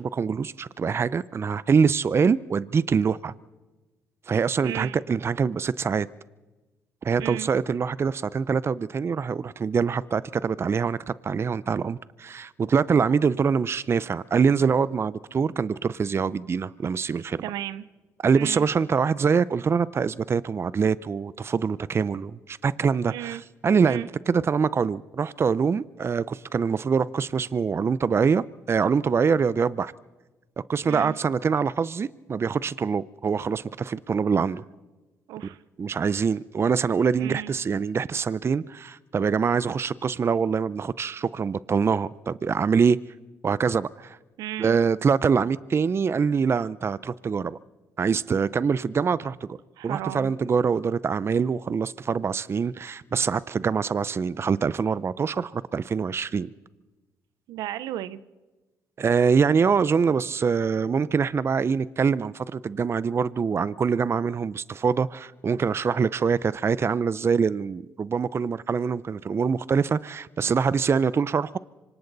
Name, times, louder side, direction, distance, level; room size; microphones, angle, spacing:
voice 1, 0.0-3.3 4.3-6.1 7.0-17.4 18.2-29.9 30.7-34.6 35.8-43.0 43.4-44.2 44.6-47.6 48.0-49.6 49.8-56.5 59.0-71.6, right 6 dB, 40° right, 0.6 m, -24 dB
voice 2, 4.6-5.0 7.2-7.5 17.4-17.8 18.3-18.6 23.1-23.4 23.9-24.1 30.9-31.2 35.3-35.6 37.2-37.5 44.4-44.8 49.8-50.3 57.5-58.2, right 13 dB, 80° right, 0.8 m, -34 dB
27.0 x 25.5 x 4.1 m
supercardioid pair, 65°, 7 cm